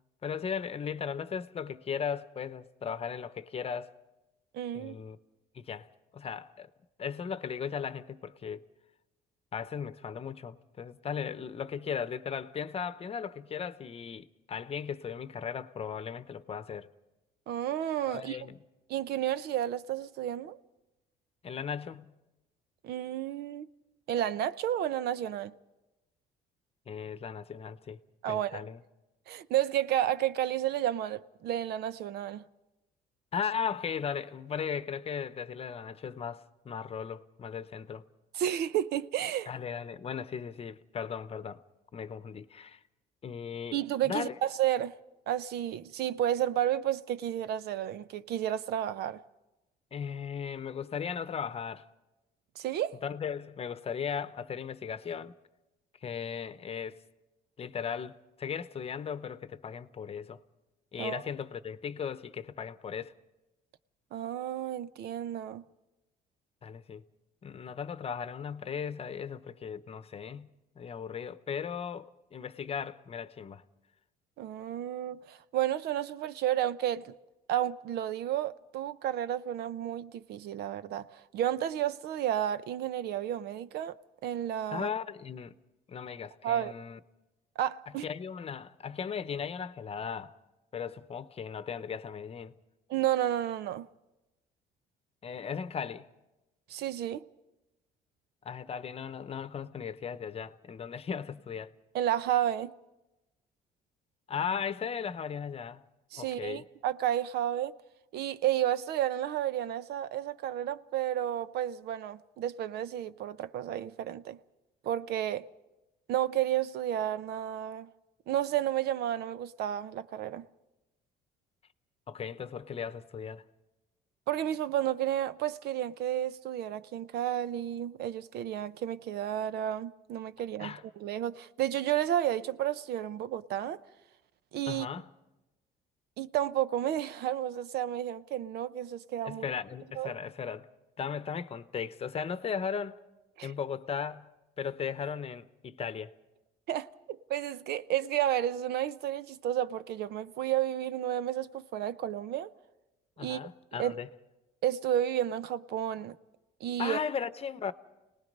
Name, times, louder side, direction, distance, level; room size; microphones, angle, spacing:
voice 1, 0.2-3.9 4.7-5.2 5.5-5.9 6.1-6.7 7.0-8.7 9.5-16.9 18.1-18.6 21.4-22.1 26.9-28.0 28.3-28.8 33.3-38.0 39.5-41.6 41.9-42.8 43.2-43.8 44.0-44.3 49.9-51.9 53.0-55.3 56.0-57.0 57.6-60.4 60.9-63.1 66.6-67.0 67.4-70.5 70.8-73.6 84.7-85.5 85.9-87.0 88.0-90.4 90.7-92.6 95.2-96.1 98.4-101.7 104.3-105.8 106.2-106.7 122.1-123.4 130.6-130.8 134.7-135.1 139.2-140.7 141.0-143.0 143.4-144.3 144.6-146.1 153.2-154.1 156.8-157.7, left 7 dB, 35° left, 0.9 m, -37 dB
voice 2, 4.5-4.9 17.5-18.4 18.9-20.6 22.8-23.7 24.1-25.5 28.2-28.6 29.3-32.4 38.3-39.5 43.7-45.0 45.3-49.2 52.6-53.0 61.0-61.2 64.1-65.6 74.4-77.1 77.5-84.0 84.2-84.9 86.4-86.7 87.6-88.1 92.9-93.9 96.7-97.2 101.9-102.7 106.1-107.7 108.1-114.4 114.8-115.5 116.1-117.9 118.3-120.5 124.3-133.8 134.5-134.9 136.2-139.4 140.0-140.1 143.4-143.5 146.7-152.5 153.2-153.4 153.8-153.9 154.6-156.1 156.6-157.0, right 11 dB, 70° right, 0.8 m, -31 dB
29.5 x 19.0 x 5.4 m
cardioid pair, 110°, 17 cm